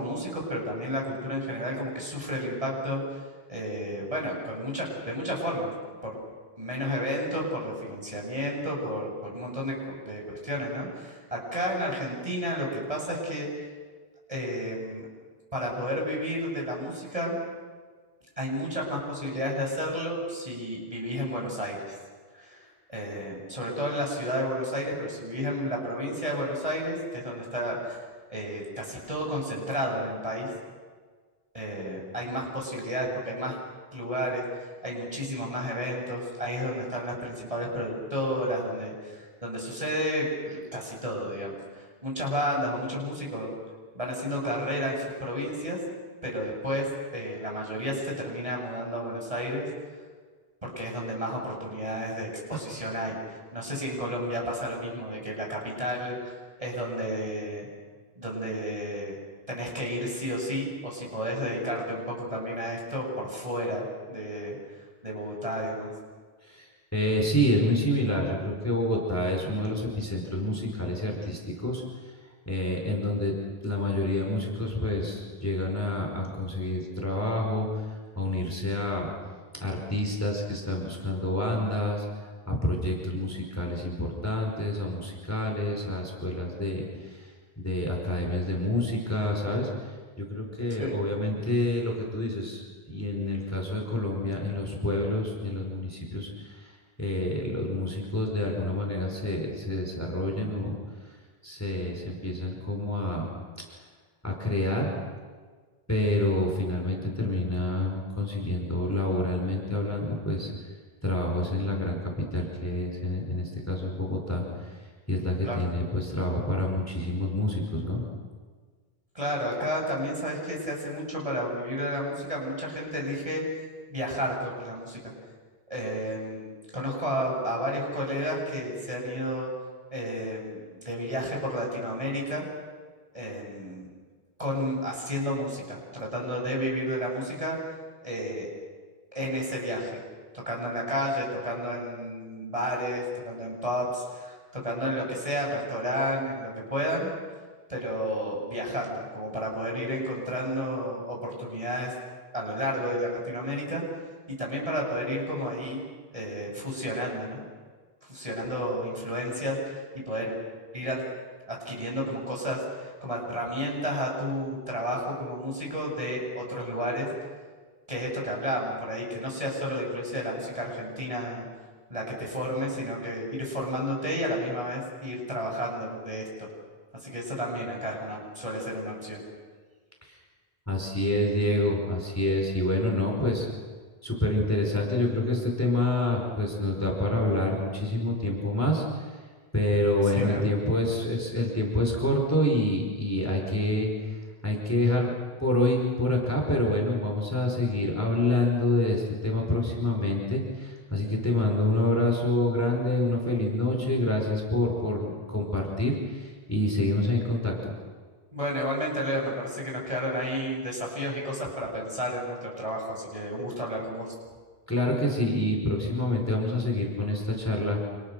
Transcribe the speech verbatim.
músicos, pero también la cultura en general como que sufre el impacto, eh, bueno, con muchas, de muchas formas, por menos eventos, por desfinanciamiento, por, por un montón de, de cuestiones, ¿no? Acá en Argentina lo que pasa es que eh, para poder vivir de la música hay muchas más posibilidades de hacerlo si vivís en Buenos Aires. Eh, sobre todo en la ciudad de Buenos Aires, pero si vivís en la provincia de Buenos Aires, que es donde está eh, casi todo concentrado en el país, eh, hay más posibilidades porque hay más lugares, hay muchísimos más eventos, ahí es donde están las principales productoras, donde, donde sucede casi todo, digamos. Muchas bandas o muchos músicos van haciendo carrera en sus provincias, pero después eh, la mayoría se termina mudando a Buenos Aires porque es donde más oportunidades de exposición hay. No sé si en Colombia pasa lo mismo, de que la capital es donde, donde tenés que ir sí o sí, o si podés dedicarte un poco también a esto por fuera de, de Bogotá, además. Eh, sí, es muy similar. Yo creo que Bogotá es uno de los epicentros musicales y artísticos eh, en donde la mayoría de músicos pues llegan a, a conseguir trabajo, a unirse a artistas que están buscando bandas, a proyectos musicales importantes, a musicales, a escuelas de, de academias de música, ¿sabes? Yo creo que Sí. obviamente lo que tú dices, y en el caso de Colombia, en los pueblos, en los municipios, eh, los músicos de alguna manera se, se desarrollan o se, se empiezan como a, a crear, pero finalmente terminan consiguiendo laboralmente hablando, pues trabajos en la gran capital que es en, en este caso es Bogotá, y es la que Claro. tiene pues trabajo para muchísimos músicos, ¿no? Claro, acá también sabes que se hace mucho para vivir de la música. Mucha gente elige viajar con la música. Eh, conozco a, a varios colegas que se han ido eh, de viaje por Latinoamérica eh, con, haciendo música, tratando de vivir de la música eh, en ese viaje, tocando en la calle, tocando en bares, tocando en pubs, tocando en lo que sea, restaurantes, en lo que puedan, pero viajar, como para poder ir encontrando oportunidades a lo largo de la Latinoamérica y también para poder ir como ahí eh, fusionando, ¿no? Fusionando influencias y poder ir ad- adquiriendo como cosas, como herramientas a tu trabajo como músico de otros lugares, que es esto que hablábamos por ahí, que no sea solo la influencia de la música argentina la que te forme, sino que ir formándote y a la misma vez ir trabajando de esto. Así que eso también acá es una- suele ser una opción. Así es, Diego, así es. Y bueno, no, pues súper interesante. Yo creo que este tema pues nos da para hablar muchísimo tiempo más, pero Sí, bueno, el ¿no? tiempo es, es- el tiempo es corto y, y hay que, hay que dejar por hoy por acá, pero bueno, vamos a seguir hablando de este tema próximamente. Así que te mando un abrazo grande, una feliz noche, gracias por, por compartir y seguimos en contacto. Bueno, igualmente, Leo, me parece que nos quedaron ahí desafíos y cosas para pensar en nuestro trabajo, así que un gusto hablar con vos. Claro que sí, y próximamente vamos a seguir con esta charla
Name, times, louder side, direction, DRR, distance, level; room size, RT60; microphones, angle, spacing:
voice 1, 0.0-3.2 3.5-5.7 6.0-6.2 6.6-13.5 14.3-15.1 15.5-17.4 18.4-22.0 22.3-28.0 28.3-30.5 31.5-33.6 33.9-43.5 43.9-45.8 46.2-46.9 47.1-49.7 50.6-53.2 53.5-57.7 58.2-59.2 59.5-64.6 65.0-65.9 90.8-91.0 115.4-115.6 119.1-123.4 123.9-125.1 125.7-129.5 129.9-132.5 133.1-133.9 134.4-137.6 138.0-138.5 139.1-140.0 140.3-147.1 147.7-151.9 152.3-153.8 154.3-155.8 156.1-157.4 158.0-160.3 160.7-161.0 161.5-167.1 167.9-171.5 171.9-176.5 176.9-179.2 190.2-190.4 208.3-214.1, equal, 35° right, -1 dB, 7.9 m, -31 dB
voice 2, 66.9-71.8 72.5-73.3 73.6-79.1 79.6-82.0 82.5-87.3 87.6-89.7 90.2-96.7 97.0-100.8 101.4-103.3 104.2-104.9 105.9-110.5 111.0-114.8 115.1-118.0 180.0-180.2 180.7-183.5 184.0-189.2 189.5-195.1 195.4-207.5 214.7-217.8, left 1 dB, 15° left, 0 dB, 5.1 m, -27 dB
29.5 x 28.0 x 6.8 m, 1.5 s
omnidirectional pair, 1.0 m